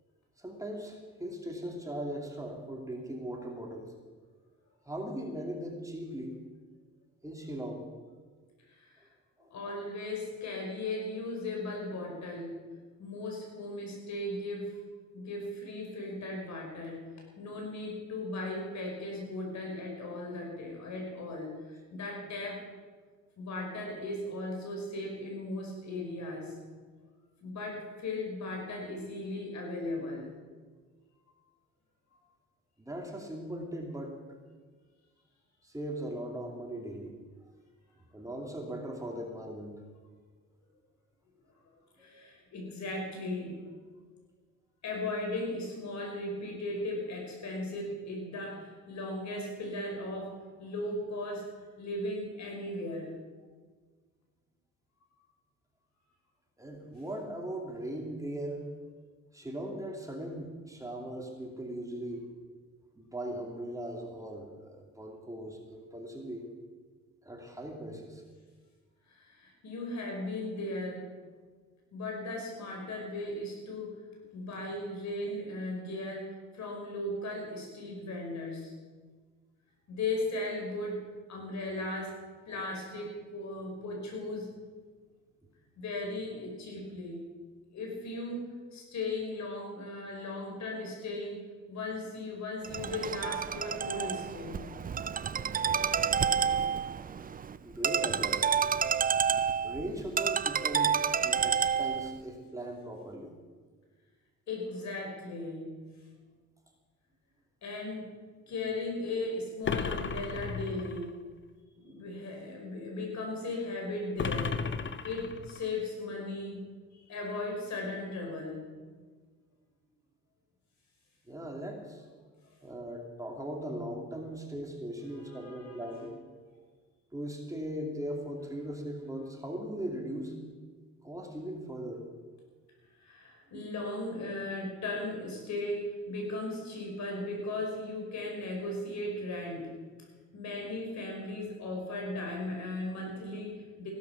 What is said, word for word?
Sometimes hill stations charge extra for drinking water bottles. How do we manage them cheaply in Shillong? Always carry a reusable bottle. Most homestay give give free filtered water. No need to buy packaged bottle at all the day, at all. The tap water is also safe in most areas, but filled water is easily available. That's a simple tip, but saves a lot of money daily and also better for the environment. Exactly. Avoiding small repetitive expenses is the longest pillar of low cost living anywhere. And what about rain gear? Shillong gets sudden showers. People usually buy umbrellas or uh, ponchos impulsively at high prices. You have been there, but the smarter way is to buy rain uh, gear from local street vendors. They sell good umbrellas, plastic po- ponchos very cheaply. If you staying long uh, long term staying, once you once you will last your whole stay. Great advice. Rain shelters become an expense if planned properly. Exactly. And carrying a small umbrella daily be- becomes a habit there. It saves money, avoids sudden trouble. Yeah, let's uh, talk about the long-term stay, especially if someone planning to stay there for three to six months. How do they reduce cost even further? Long uh, term stay becomes cheaper because you can negotiate rent. Many families offer dime, uh, monthly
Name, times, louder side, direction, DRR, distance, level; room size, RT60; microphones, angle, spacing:
voice 1, 0.4-3.9 4.9-6.4 7.2-7.8 9.4-9.5 32.8-34.4 35.6-37.2 38.1-39.8 42.0-42.2 56.6-58.7 59.3-62.3 62.9-66.4 67.2-68.2 97.6-98.5 99.6-103.3 121.2-122.0 122.6-126.1 127.1-130.4 131.0-132.1, right 1 dB, 10° right, 1 dB, 2.7 m, -39 dB
voice 2, 8.7-9.1 9.5-12.6 13.0-14.8 15.1-17.0 17.4-22.6 23.4-26.6 27.4-30.3 42.0-43.7 44.8-51.5 51.8-53.1 69.1-71.1 71.9-74.0 74.3-78.7 79.9-82.2 82.5-84.5 85.8-87.2 87.7-91.4 91.7-94.6 104.5-105.7 107.6-108.1 108.5-111.1 111.8-114.6 115.0-116.6 117.0-118.6 118.9-119.0 125.2-125.9 133.0-139.7 140.3-143.9, left 2 dB, 65° left, 1 dB, 5.5 m, -37 dB
Ringtone, 92.6-102.2, right 7 dB, 30° right, 0.5 m, -29 dB
sound 1, 109.6-111.1 114.2-115.7, left 5 dB, 40° left, 0.9 m, -34 dB
16.0 x 12.5 x 5.9 m, 1.5 s
cardioid pair, 90°, 30 cm